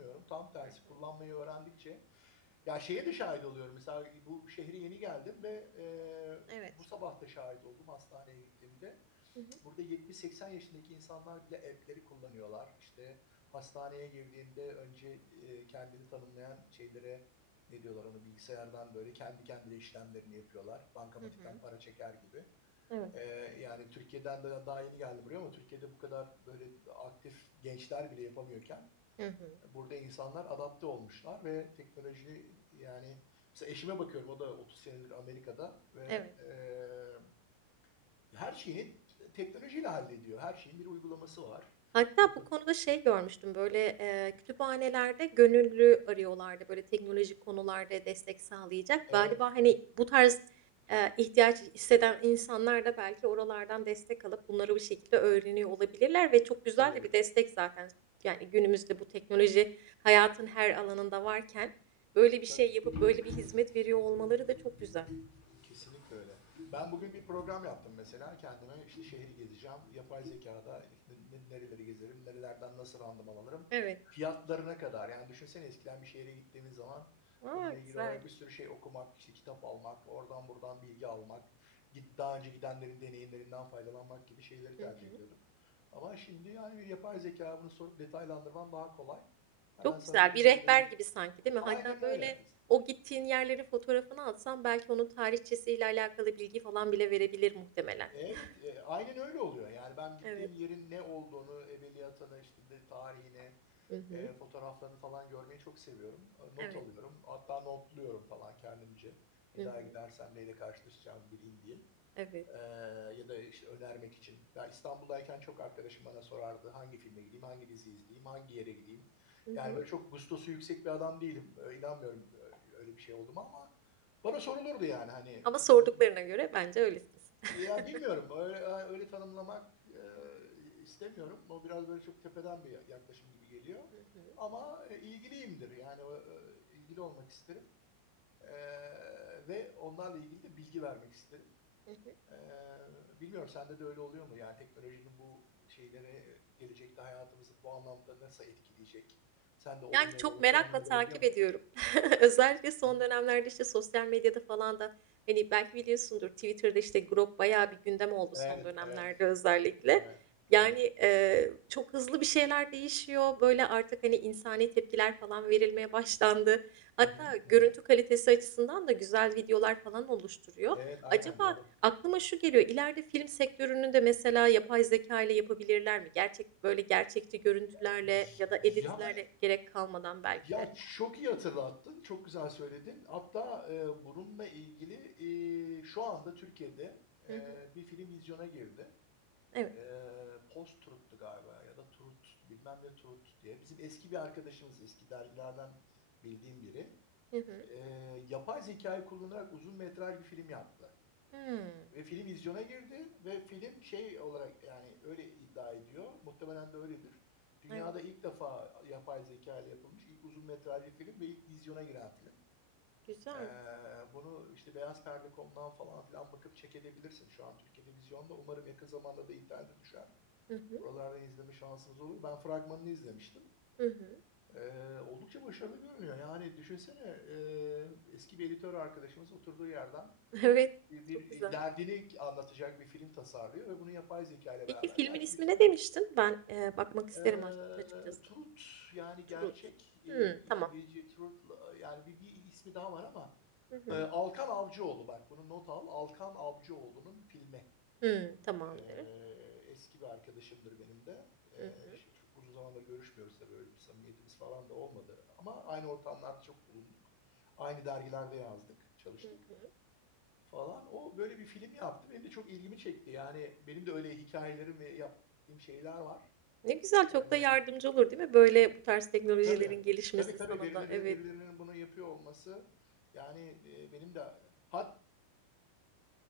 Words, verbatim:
Tam tersi kullanmayı öğrendikçe. Ya şeye de şahit oluyorum. Mesela bu şehre yeni geldim ve e, evet. bu sabah da şahit oldum hastaneye gittiğimde. Hı hı. Burada yetmiş seksen yaşındaki insanlar bile app'leri kullanıyorlar. İşte hastaneye girdiğinde önce e, kendini tanımlayan şeylere ne diyorlar onu bilgisayardan böyle kendi kendine işlemlerini yapıyorlar. Bankamatikten hı hı. para çeker gibi. Evet. Ee, yani Türkiye'den de daha yeni geldim buraya ama Türkiye'de bu kadar böyle aktif gençler bile yapamıyorken hı hı. burada insanlar adapte olmuşlar ve teknoloji yani mesela eşime bakıyorum o da otuz senedir Amerika'da ve evet. e, her şeyini teknolojiyle hallediyor. Her şeyin bir uygulaması var. Hatta bu konuda şey görmüştüm böyle e, kütüphanelerde gönüllü arıyorlardı böyle teknolojik konularda destek sağlayacak. Evet. Galiba hani bu tarz e, ihtiyaç hisseden insanlar da belki oralardan destek alıp bunları bir şekilde öğreniyor olabilirler ve çok güzel de bir destek zaten. Yani günümüzde bu teknoloji hayatın her alanında varken böyle bir şey yapıp böyle bir hizmet veriyor olmaları da çok güzel. Kesinlikle öyle. Ben bugün bir program yaptım mesela kendime işte şehri gezeceğim, yapay zekada nereleri gezerim, nerelerden nasıl randıman alırım, evet. fiyatlarına kadar yani düşünsene eskiden bir şehre gittiğimiz zaman Aa, bir sürü şey okumak, işte kitap almak, oradan buradan bilgi almak, daha önce gidenlerin deneyimlerinden faydalanmak gibi şeyleri tercih Hı-hı. ediyordum. Ama şimdi yani bir yapay zeka bunu sorup detaylandırman daha kolay. Çok yani güzel bir rehber gibi sanki değil mi? Aynen Hatta böyle öyle. O gittiğin yerlerin fotoğrafını atsam belki onun tarihçesiyle alakalı bilgi falan bile verebilir muhtemelen. Evet, e, aynen öyle oluyor. Yani ben gittiğim evet. yerin ne olduğunu, ebeliyatını, işte de tarihini, e, fotoğraflarını falan görmeyi çok seviyorum. Not evet. alıyorum. Hatta notluyorum falan kendimce. Bir daha gidersem neyle karşılaşacağımı bileyim diye. Evet. Ee, ya da işte önermek için. Ben İstanbul'dayken çok arkadaşım bana sorardı hangi filme gideyim, hangi dizi izleyeyim, hangi yere gideyim. Yani Hı-hı. böyle çok gustosu yüksek bir adam değilim. İnanmıyorum öyle bir şey oldu mu ama bana sorulurdu yani hani. Ama sorduklarına göre bence öylesiniz. Ya bilmiyorum. Öyle, öyle tanımlamak e, istemiyorum. O biraz böyle çok tepeden bir yaklaşım gibi geliyor. Hı-hı. Ama e, ilgiliyimdir. Yani e, ilgili olmak isterim. E, ve onlarla ilgili de bilgi vermek isterim. Hı hı. Ee, bilmiyorum sende de öyle oluyor mu? Yani teknolojinin bu şeyleri gelecekte hayatımızı bu anlamda nasıl etkileyecek? Sen de yani çok merakla takip ediyorum. Özellikle son dönemlerde işte sosyal medyada falan da hani belki biliyorsundur Twitter'da işte Grok bayağı bir gündem oldu son evet, dönemlerde evet. özellikle. Evet. Yani e, çok hızlı bir şeyler değişiyor. Böyle artık hani insani tepkiler falan verilmeye başlandı. Hatta görüntü kalitesi açısından da güzel videolar falan oluşturuyor. Evet, Acaba aynen. aklıma şu geliyor. İleride film sektörünü de mesela yapay zeka ile yapabilirler mi? Gerçek böyle gerçekçi görüntülerle ya da editlerle ya, gerek kalmadan belki. Ya çok iyi hatırlattın. Çok güzel söyledin. Hatta e, bununla ilgili e, şu anda Türkiye'de e, bir film vizyona girdi. Evet. Ee, Post Truth'tu galiba ya da Truth, bilmem ne Truth diye. Bizim eski bir arkadaşımız, eski dergilerden bildiğim biri. Hı hı. Ee, yapay zekayı kullanarak uzun metraj bir film yaptı. Hmm. Ve film vizyona girdi ve film şey olarak yani öyle iddia ediyor. Muhtemelen de öyledir. Dünyada evet. ilk defa yapay zeka ile yapılmış ilk uzun metraj bir film ve ilk vizyona giren film. Güzel. Ee, bunu işte beyaz perde nokta com'dan falan filan bakıp check edebilirsin. Şu an Türkiye'de vizyonda. Umarım yakın zamanda da internete düşer. Hı hı. Buralardan izleme şansınız olur. Ben fragmanını izlemiştim. Hı hı. Ee, oldukça başarılı görünüyor. Yani düşünsene e, eski bir editör arkadaşımız oturduğu yerden evet, bir, bir derdini anlatacak bir film tasarlıyor ve bunu yapay zeka ile beraber. Peki filmin yani, ismi ne demiştin? Ben e, bakmak isterim e, açıkçası. Truth yani gerçek. Truth. E, hmm, tamam. Truth, yani bir, bir ismi daha var ama hı hı. E, Alkan Avcıoğlu bak bunu not al. Alkan Avcıoğlu'nun filmi. Hı, tamamdır. E, eski bir arkadaşımdır benim de. E, hı hı. Çok uzun zamandır görüşmüyoruz tabii öyle bir samimiyetimiz falan da olmadı. Ama aynı ortamlarda çok bulunduk. Aynı dergilerde yazdık, çalıştık. Hı hı. Falan. O böyle bir film yaptı. Benim de çok ilgimi çekti. Yani benim de öyle hikayelerim ve yaptığım şeyler var. Ne güzel, çok da yardımcı olur değil mi? Böyle bu tarz teknolojilerin tabii, gelişmesi tabii, tabii, sonunda. Birilerinin, evet. Birilerinin bunu yapıyor olması yani benim de hat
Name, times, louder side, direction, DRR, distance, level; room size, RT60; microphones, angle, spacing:
voice 1, 0.0-13.2 13.5-17.2 17.7-22.5 23.1-28.8 29.6-33.2 33.6-37.3 38.3-41.7 49.1-49.7 56.8-57.1 62.5-62.6 65.6-85.3 85.9-89.2 89.8-90.8 91.6-92.4 98.1-103.5 103.8-109.2 109.6-111.8 112.5-123.7 124.2-125.5 125.8-125.9 127.5-133.9 134.4-137.6 138.4-141.4 142.3-145.4 145.7-149.0 149.6-151.2 152.9-153.0 158.3-159.2 159.9-160.2 160.6-160.7 167.0-167.6 170.7-171.6 177.7-179.2 180.3-188.9 189.7-193.2 193.4-195.8 196.2-196.9 197.6-200.9 201.9-207.1 207.6-212.4 213.3-220.1 220.8-223.5 224.5-230.1 230.9-235.6 237.1-243.3 243.9-247.6 248.7-251.3 251.5-256.9 257.6-258.6 259.1-259.3 260.5-265.1 265.5-266.2 267.1-267.6 269.5-269.8 270.2-272.7 273.1-275.0, left 7 dB, 75° left, 8 dB, 3.7 m, -46 dB
voice 2, 29.2-29.6 36.1-36.3 41.9-44.3 44.6-48.2 48.5-50.4 50.9-57.9 58.2-59.0 59.3-59.7 60.1-61.7 62.2-65.1 73.7-74.0 77.4-78.2 84.8-85.2 90.1-90.9 91.2-92.3 92.7-98.1 100.3-100.5 103.9-104.3 106.6-106.8 109.6-109.7 112.2-112.4 119.5-119.8 125.5-127.0 127.4-127.6 134.2-134.3 141.9-142.0 149.9-150.6 150.9-154.9 155.3-158.4 159.0-160.0 160.5-166.6 167.0-170.8 171.1-171.5 171.8-176.3 176.6-178.7 179.0-179.1 179.4-180.4 187.3-187.6 189.6-189.7 197.3-197.6 201.3-201.8 207.7-207.8 213.3-213.5 220.5-220.8 223.8-224.2 230.3-230.7 231.4-231.5 235.0-237.5 239.4-239.5 240.1-240.7 243.7-244.0 248.0-249.0 251.6-252.0 259.2-259.3 266.6-270.2 270.8-271.2, right 15 dB, 90° right, 13 dB, 3.2 m, -30 dB
sound 1, 62.8-70.3, left 3 dB, 40° left, 3.6 m, -49 dB
18.5 x 9.1 x 2.2 m, 0.39 s
omnidirectional pair, 5.8 m